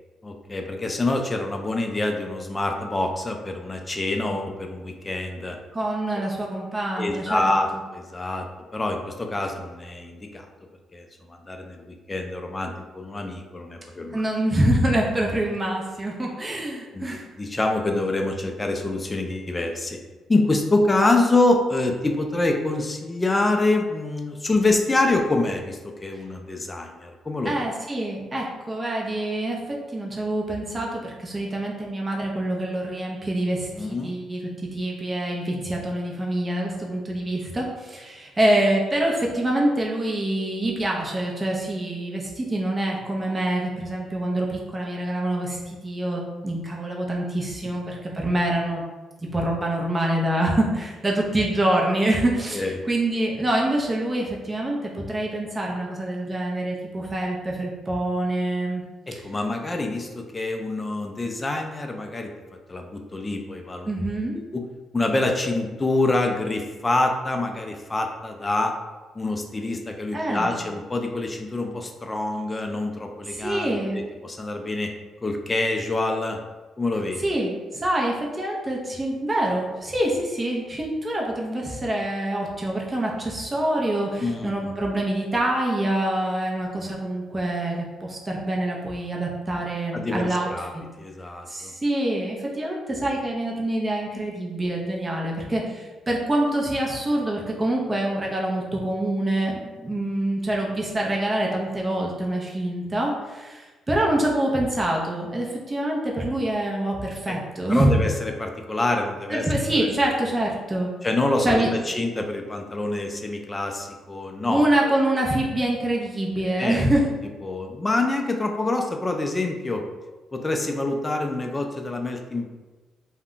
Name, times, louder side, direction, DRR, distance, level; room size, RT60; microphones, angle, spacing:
voice 1, 0.2-5.6 6.2-6.3 7.0-8.5 8.7-10.5 10.9-14.2 16.9-20.0 20.3-27.5 33.7-34.1 52.5-52.8 59.1-62.3 62.7-63.9 64.3-64.6 64.9-68.7 69.2-74.9 75.2-76.4 76.8-77.2 84.2-84.5 89.9-90.7 91.0-91.7 107.3-107.4 107.7-109.4 109.8-109.9 110.2-110.3 111.0-114.9 116.5-116.8 117.4-119.8 120.3-122.5, left 2 dB, 20° left, 3 dB, 0.3 m, -26 dB
voice 2, 5.7-7.5 14.1-17.2 27.4-34.4 34.7-48.8 49.3-58.8 63.8-64.4 70.1-70.5 73.3-74.0 77.2-90.5 91.5-107.9 109.3-110.9 111.4-111.7 114.5-117.0, right 1 dB, 20° right, -2 dB, 0.6 m, -25 dB
2.3 x 2.1 x 3.7 m, 1.2 s
cardioid pair, 90°, 0 cm